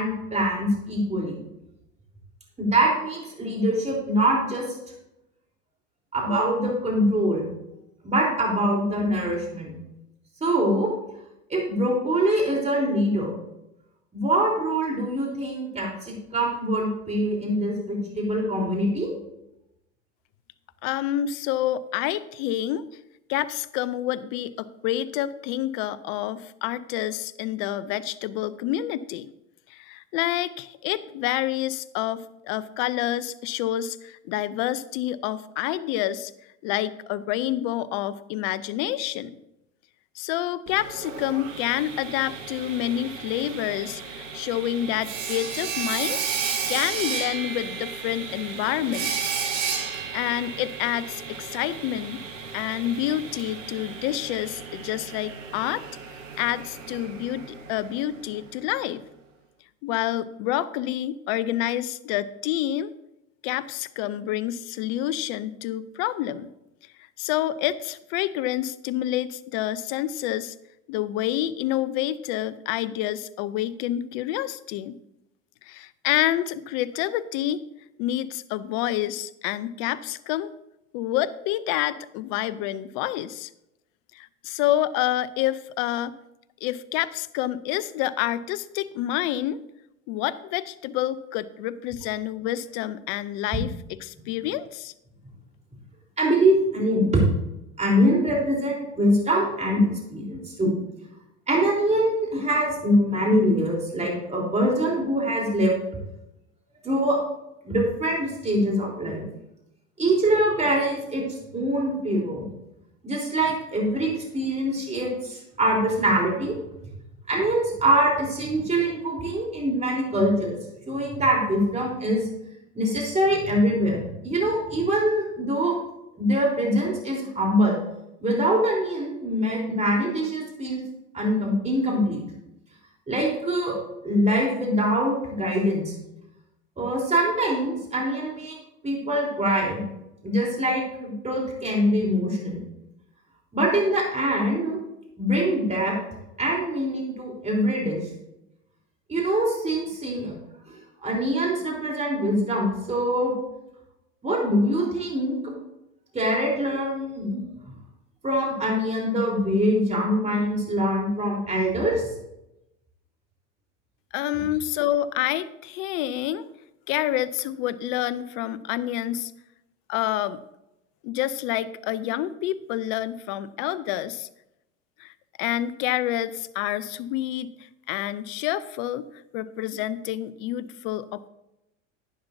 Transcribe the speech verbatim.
and plans equally. That makes leadership not just about the control but about the nourishment. So, if broccoli is a leader, what role do you think capsicum would play in this vegetable community? Um, so I think Capsicum would be a creative thinker of artists in the vegetable community. Like it varies of, of colors, shows diversity of ideas like a rainbow of imagination. So capsicum can adapt to many flavors, showing that creative minds can blend with different environments and it adds excitement and beauty to dishes just like art adds to beauty, uh, beauty to life. While broccoli organizes the team, capsicum brings solution to problem. So its fragrance stimulates the senses the way innovative ideas awaken curiosity. And creativity needs a voice, and capsicum would be that vibrant voice. So, uh, if uh, if capsicum is the artistic mind, what vegetable could represent wisdom and life experience? I believe onion. Onion represent wisdom and experience too. An onion has many layers, like a person who has lived through different stages of life. Each layer carries its own flavor. Just like every experience shapes our personality, onions are essential in cooking in many cultures, showing that wisdom is necessary everywhere. You know, even though their presence is humble, without onion, ma- many dishes feel uncom- incomplete. Like uh, life without guidance. Uh, sometimes onion make people cry, just like truth can be emotional. But in the end, bring depth and meaning to every dish. You know, since uh, onions represent wisdom, so what do you think carrot learn from onion the way young minds learn from elders? Um, so I think carrots would learn from onions, uh, just like a young people learn from elders. And carrots are sweet and cheerful, representing youthful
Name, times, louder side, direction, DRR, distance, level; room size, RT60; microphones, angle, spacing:
voice 1, 0.0-1.4 2.6-4.7 6.1-7.5 8.0-9.7 10.4-10.9 11.5-13.3 14.1-19.1 96.2-97.2 97.8-100.7 101.5-105.8 106.8-107.2 107.6-109.2 110.0-111.2 111.5-112.5 113.0-116.6 117.3-120.6 120.9-122.2 122.8-125.8 126.2-127.8 128.2-130.8 131.1-132.2 133.1-133.8 134.0-135.9 136.8-138.6 138.8-139.9 140.2-142.6 143.5-144.8 145.2-146.0 146.4-148.0 149.1-150.3 150.7-153.3 154.2-155.5 156.1-157.4 158.2-162.1, equal, 15° right, -2 dB, 3.6 m, -24 dB
voice 2, 20.8-22.9 23.3-29.3 29.7-36.3 36.6-39.4 40.2-46.2 46.7-49.1 50.1-52.2 52.5-55.8 56.4-59.0 59.8-62.9 63.4-66.5 67.2-70.5 70.9-75.0 75.7-77.6 78.0-80.5 80.9-83.5 84.1-86.1 86.6-89.6 90.1-93.7 94.0-94.9 164.1-166.5 166.9-169.3 169.9-170.4 171.0-174.3 175.0-175.1 175.4-177.5 177.9-179.1 179.3-181.3, left 13 dB, 55° left, 17 dB, 0.7 m, -28 dB
Sawing, 40.7-58.5, right 6 dB, 80° right, 1.5 m, -33 dB
11.0 x 10.5 x 2.7 m, 0.87 s
hypercardioid pair, 85°, 38 cm